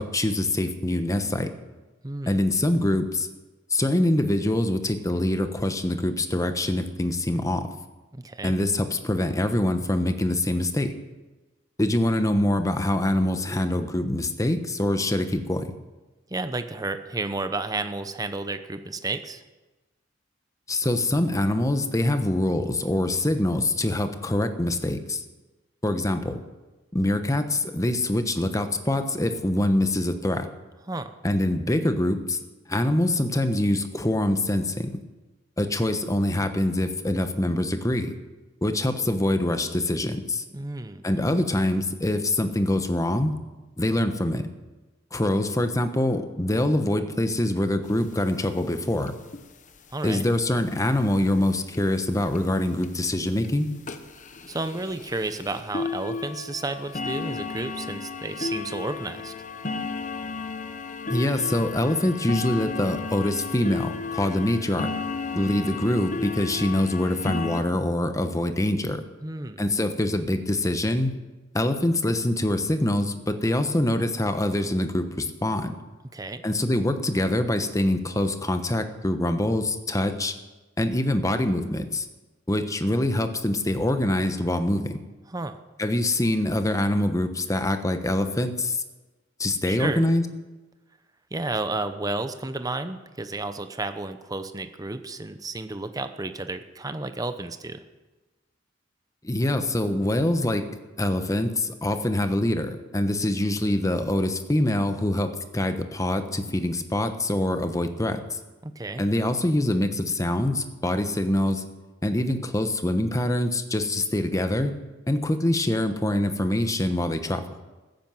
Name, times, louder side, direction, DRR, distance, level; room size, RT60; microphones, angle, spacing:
voice 1, 0.0-1.5 2.3-3.3 3.7-7.7 8.4-10.9 11.8-15.7 20.7-25.2 25.8-26.4 26.9-30.5 31.2-32.4 32.7-35.0 35.6-38.1 38.6-40.4 41.0-43.3 43.8-44.5 45.1-49.1 50.0-53.7 61.1-64.9 65.3-69.0 69.6-71.1 71.5-75.8 76.4-80.3 80.8-82.1 82.5-85.0 85.8-88.8 89.4-90.2 99.2-100.7 101.0-108.4 109.0-111.6 112.0-114.7 115.1-117.4, left 1 dB, 15° left, 8 dB, 1.1 m, -24 dB
voice 2, 2.0-2.4 8.1-8.5 16.3-19.4 30.9-31.1 40.5-41.0 49.9-50.3 54.5-59.3 69.2-69.6 76.1-76.4 85.3-85.6 89.7-90.0 91.3-97.8 108.6-109.0, right 2 dB, 20° right, 9 dB, 0.8 m, -32 dB
sound 1, 47.9-48.0 48.3-48.4 48.5-48.7 49.1-49.4 50.2-50.3 50.8-50.9 51.3-51.4 51.7-51.8 52.4-52.5 52.8-53.0 53.4-53.5 53.8-67.6, left 4 dB, 40° left, 1.0 m, -33 dB
14.5 x 10.5 x 7.7 m, 1.2 s
head